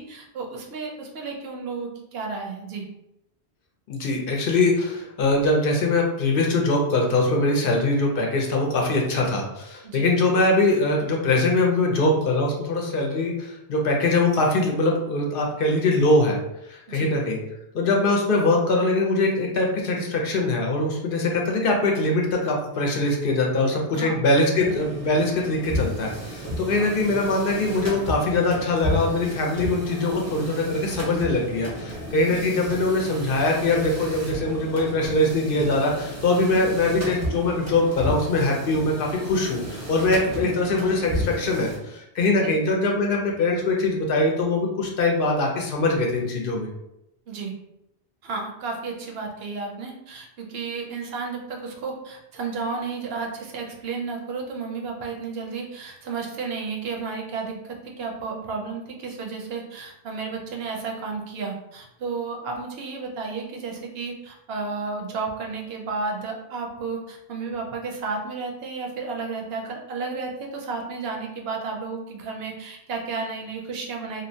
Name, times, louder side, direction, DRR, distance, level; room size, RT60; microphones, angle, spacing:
voice 1, 0.0-2.8 9.8-10.1 16.9-17.1 23.9-24.2 26.8-26.9 32.3-32.5 36.5-36.6 40.3-40.5 42.4-42.6 47.3-47.5 48.2-74.2, right 4 dB, 70° right, 1 dB, 0.8 m, -32 dB
voice 2, 3.9-16.4 16.7-17.4 17.7-46.7, left 2 dB, 65° left, 0 dB, 0.7 m, -22 dB
sound 1, 24.5-41.8, equal, 20° right, 0.4 m, -33 dB
2.7 x 2.1 x 2.6 m, 0.86 s
omnidirectional pair, 1.1 m